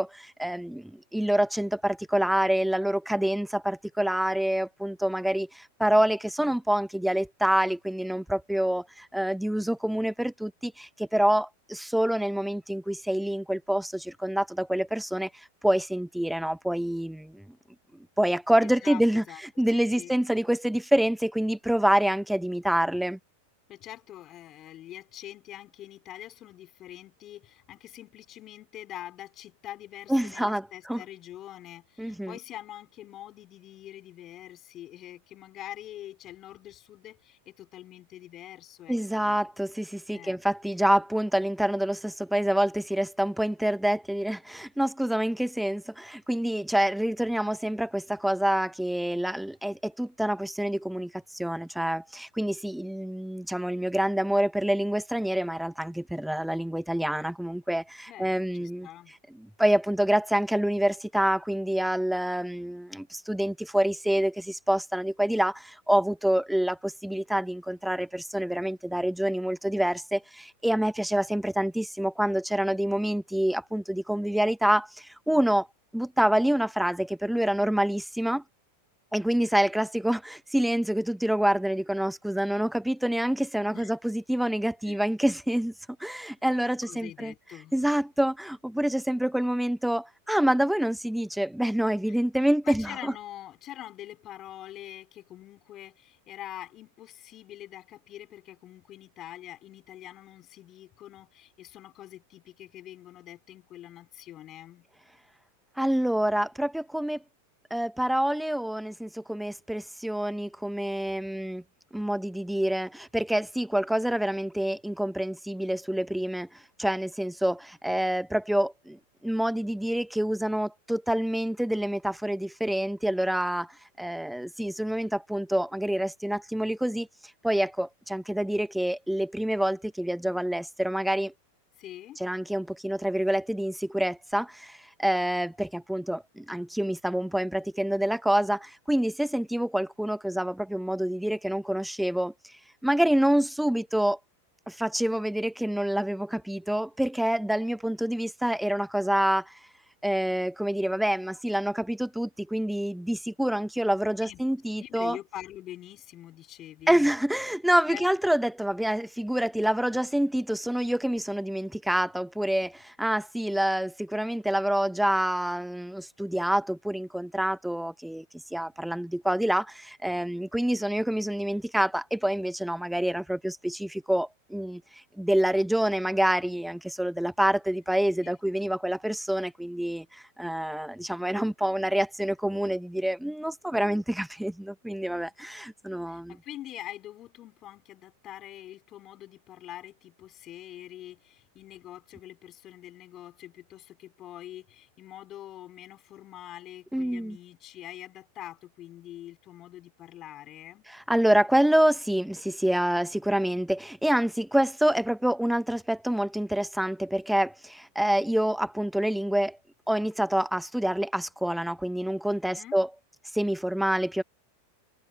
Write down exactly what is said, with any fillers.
ehm, il loro accento particolare, la loro cadenza particolare, appunto magari parole che sono un po' anche dialettali, quindi non proprio, ehm, di uso comune per tutti, che però solo nel momento in cui sei lì in quel posto circondato da quelle persone puoi sentire, no, puoi mhmm, puoi accorgerti Esatto, del esatto, sì, sì. dell'esistenza di queste differenze e quindi provare anche ad imitarle. Beh certo, ehm, gli accenti anche in Italia sono differenti anche semplicemente da da città diverse nella stessa Esatto. regione. Poi Mh-mh. si hanno anche modi di dire diversi, eh, che magari cioè il nord e il sud è totalmente diverso, ecco. Esatto, sì, sì, sì, che Eh. infatti già appunto all'interno dello stesso paese a volte si resta un po' interdetti a dire: "No scusa, ma in che senso?" Quindi, cioè, ritorniamo sempre a questa cosa che la l è è tutta una questione di comunicazione, cioè quindi sì, il mhmm, diciamo il mio grande amore per le lingue straniere, ma in realtà anche per la lingua italiana. Comunque, Beh, ci ehm, sta. ehm, poi appunto grazie anche all'università, quindi al mhmm, studenti fuori sede che si spostano di qua e di là, ho avuto la possibilità di incontrare persone veramente da regioni molto diverse e a me piaceva sempre tantissimo quando c'erano dei momenti appunto di convivialità, uno buttava lì una frase che per lui era normalissima e quindi sai il classico silenzio che tutti lo guardano e dicono: "No scusa, non ho capito neanche se è una cosa positiva o negativa, in che senso?" E allora c'è Cosa hai sempre detto? esatto, oppure c'è sempre quel momento: "Ah, ma da voi non si dice?" Beh no, evidentemente Ma no. c'erano c'erano delle parole che comunque era impossibile da capire perché comunque in Italia in italiano non si dicono e sono cose tipiche che vengono dette in quella nazione? Allora, proprio come, ehm, parole o nel senso come espressioni, come, mhmm, modi di dire? Perché sì, qualcosa era veramente incomprensibile sulle prime, cioè nel senso, ehm, proprio, mhmm, modi di dire che usano totalmente delle metafore differenti, allora, ehm, sì, sul momento appunto magari resti un attimo lì così, poi ecco, c'è anche da dire che le prime volte che viaggiavo all'estero magari Sì? c'era anche un pochino, tra virgolette, di insicurezza, ehm, perché appunto, mhmm, anch'io mi stavo un po' impratichendo della cosa, quindi se sentivo qualcuno che usava proprio un modo di dire che non conoscevo, magari non subito facevo vedere che non l'avevo capito, perché dal mio punto di vista era una cosa, ehm, come dire: "Vabbè, ma sì, l'hanno capito tutti, quindi di sicuro anch'io l'avrò È già impossibile, sentito". io parlo benissimo dicevi. No, più che Eh? altro ho detto: "Vabbè, figurati, l'avrò già sentito, sono io che mi sono dimenticata", oppure: "Ah sì, l sicuramente l'avrò già, mhmm, studiato oppure incontrato", che che sia parlando di qua o di là, ehm, quindi sono io che mi son dimenticata. E poi invece no, magari era proprio specifico, mhmm, della regione, magari anche solo della parte di paese da Sì. cui veniva quella persona e quindi, ehm, diciamo era un po' una reazione comune di dire: "Mhmm, non sto veramente capendo", quindi vabbè, sono Ma quindi hai dovuto un po' anche adattare il tuo modo di parlare, tipo se eri in negozio con le persone del negozio, piuttosto che poi in modo meno formale con gli mh. amici, hai adattato quindi il tuo modo di parlare? Allora quello sì, sì, sì, a sicuramente. E anzi questo è proprio un altro aspetto molto interessante perché, ehm, io appunto le lingue ho iniziato a studiarle a scuola, no, quindi in un Mh-mh. contesto semiformale più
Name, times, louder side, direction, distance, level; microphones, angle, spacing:
voice 1, 0.0-15.3 15.6-17.4 18.2-19.2 19.6-23.2 30.1-31.0 32.0-32.3 38.9-58.9 59.4-75.7 75.9-78.4 79.1-85.7 86.0-87.3 87.7-93.1 105.8-107.2 107.7-111.6 111.9-116.5 116.8-123.7 124.0-127.1 127.4-131.3 132.2-142.3 142.8-144.2 144.7-149.5 150.0-155.2 156.9-168.2 168.5-174.8 175.2-186.4 196.9-197.4 200.9-209.6 209.9-212.9 213.3-214.2, right 1 dB, ahead, 0.3 m, -27 dB
voice 2, 18.6-19.4 19.7-20.2 23.7-39.4 40.1-40.4 58.1-59.1 83.7-83.9 84.8-85.0 86.8-87.7 92.0-104.9 131.8-132.2 154.2-154.4 154.8-157.1 157.9-158.1 178.2-178.4 186.1-200.9 212.4-212.8, left 13 dB, 40° left, 5.9 m, -44 dB
hypercardioid pair, 105°, 0 cm